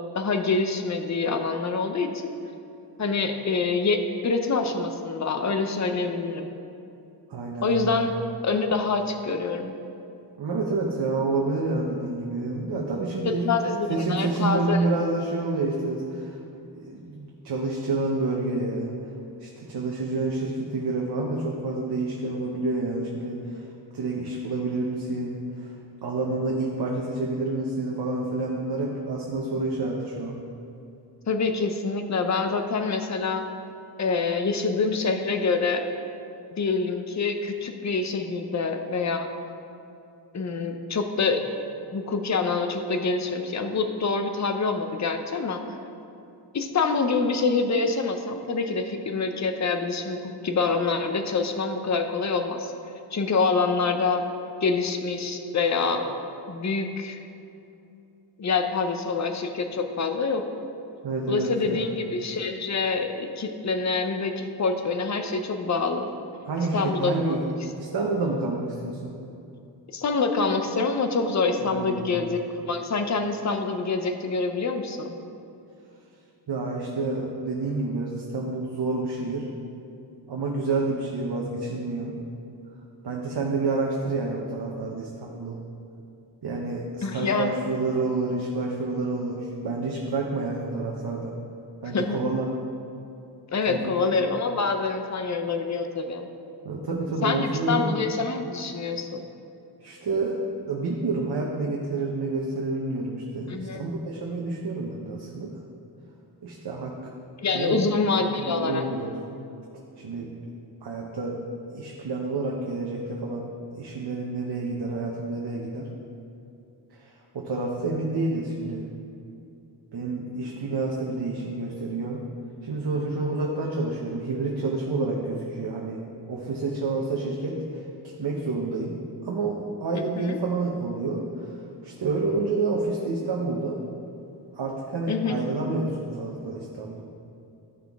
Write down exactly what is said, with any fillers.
daha gelişmediği alanlar olduğu için, hani, eee, ye üretim aşamasında, öyle söyleyebilirim. O Aynen yüzden öyle. önü daha açık görüyorum. Evet, evet ya, olabilir yani dediğin gibi. Ya tabii şimdi ilk Yetmez etkileşim ürünler, seçiminde taze. biraz da şey oluyor işte, çalışacağın bölgeye, işte çalışacağın şirkete göre falan da çok fazla değişken olabiliyor yani. Şimdi direkt iş bulabilir misin? Alanını ilk başta seçebilir misin falan filan, bunlar hep aslında soru işareti şu an. Tabii, kesinlikle. Ben zaten mesela, eee, yaşadığım şehre göre diyelim ki küçük bir şehirde veya, ımm, çok da hukuki anlamda çok da gelişmemiş, yani bu doğru bir tabir olmadı gerçi ama İstanbul gibi bir şehirde yaşamasam tabii ki de fikri mülkiyet veya bilişim hukuku gibi alanlarda çalışmam bu kadar kolay olmaz. Çünkü o alanlarda gelişmiş veya büyük yelpazesi olan şirket çok fazla yok. Evet, Dolayısıyla evet ya. dediğin gibi şehre, kitlene, müvekkil portföyüne her şey çok bağlı. Hangi şehir, İstanbul'da mı kalmak hangi istiyorsun? İstanbul'da mı kalmak istiyorsun? İstanbul'da kalmak istiyorum ama çok zor İstanbul'da bir gelecek kurmak. Sen kendini İstanbul'da bir gelecekte görebiliyor musun? Ya işte dediğin gibi biraz İstanbul zor bir şehir ama güzel de bir şehir, vazgeçilmiyor. Bence sen de bir araştır yani o taraflarda İstanbul'u. Yani staj Yani başvuruları olur, iş başvuruları olur. Bence hiç bırakma yani o taraflarda. Bence kovala. evet, Çünkü kovalarım ama bazen insan yorulabiliyor tabii. e, tabii tabii Sen hep İstanbul'da özgür. yaşamayı mı düşünüyorsun? İşte e, bilmiyorum, hayat ne getirir ne gösterir bilmiyorum işte. Hı hı. İstanbul'da yaşamayı düşünüyorum ben de aslında da. İşte hak Yani diyorum ya, uzun vadeli olarak. evet. Şimdi hayatta iş planı olarak gelecekte falan işlerin nereye gider, hayatım nereye gider? O tarafta emin değiliz şimdi. Benim iş dünyasında bir değişim gösteriyor. Şimdi sonuçta şu an uzaktan çalışıyorum. Hibrit çalışma olarak gözüküyor. Hani ofise çağırsa şirket gitmek zorundayım. Ama o Hı ayda bir hı. falan oluyor. İşte öyle olunca da ofiste İstanbul'da artık Hı hani hı. ayrılamıyorsun fazla İstanbul.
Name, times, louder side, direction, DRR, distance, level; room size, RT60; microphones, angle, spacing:
voice 1, 0.1-2.3 3.0-6.5 7.6-8.1 8.4-9.7 13.2-14.9 31.3-33.4 34.0-35.8 36.6-39.3 40.3-41.4 41.9-45.6 46.5-52.7 53.1-54.2 54.6-56.1 56.5-57.2 58.4-60.4 61.3-66.1 66.7-67.4 69.9-75.2 87.0-87.5 91.9-92.2 93.5-96.3 97.2-99.3 103.5-103.8 107.4-108.8 130.2-130.4 135.1-135.4, left 4 dB, 40° left, 6 dB, 0.7 m, -26 dB
voice 2, 7.3-8.0 10.4-13.5 13.9-16.4 16.7-18.9 19.4-25.7 26.0-30.4 61.0-61.9 66.4-67.4 67.8-69.1 71.6-72.2 76.5-79.5 80.3-82.1 83.0-85.6 86.4-91.3 91.8-92.5 93.7-93.9 96.6-98.0 99.8-100.4 100.7-105.5 106.4-107.1 107.5-107.8 108.2-109.1 110.0-110.3 110.8-111.4 111.7-113.5 113.8-115.9 116.9-118.8 119.9-122.2 122.6-126.0 126.3-127.9 128.2-131.6 131.8-133.8 134.5-137.0, right 3 dB, 60° right, -1 dB, 0.9 m, -29 dB
14.0 x 5.8 x 3.6 m, 2.7 s
wide cardioid pair, 120°, 45 cm